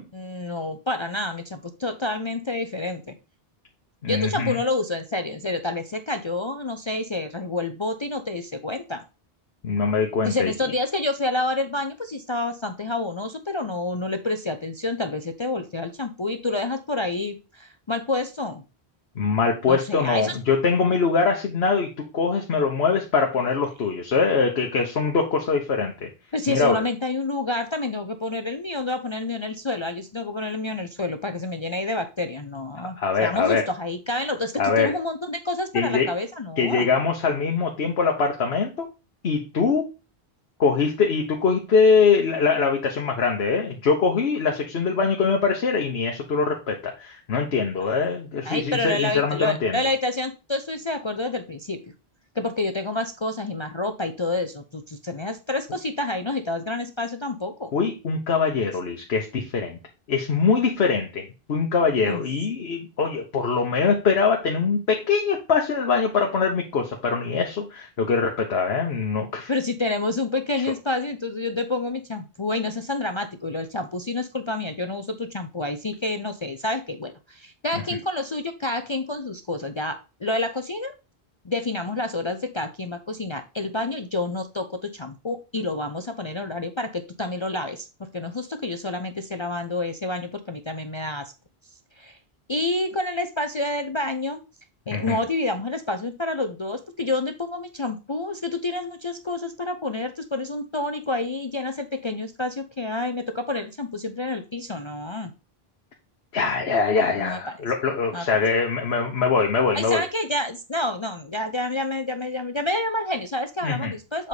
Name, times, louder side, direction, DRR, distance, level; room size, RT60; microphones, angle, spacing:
voice 1, 0.1-3.1 4.1-9.0 10.2-18.6 19.7-20.4 26.3-33.0 33.2-36.9 48.5-51.8 52.4-57.7 62.1-62.2 69.5-80.9 81.4-91.3 92.0-92.2 92.5-94.4 94.9-105.3 107.2-107.4 108.1-108.4 109.7-114.3, left 2 dB, 35° left, 7 dB, 0.6 m, -28 dB
voice 2, 4.0-4.6 9.6-10.5 19.2-26.1 26.5-26.8 32.8-33.7 34.6-34.9 35.7-36.1 36.6-38.9 39.2-39.8 40.6-49.8 57.7-59.8 60.1-69.5 94.9-95.2 106.3-110.0 113.6-113.9, left 5 dB, 85° left, 2 dB, 1.3 m, -23 dB
7.5 x 4.0 x 4.8 m, 0.29 s
omnidirectional pair, 1.0 m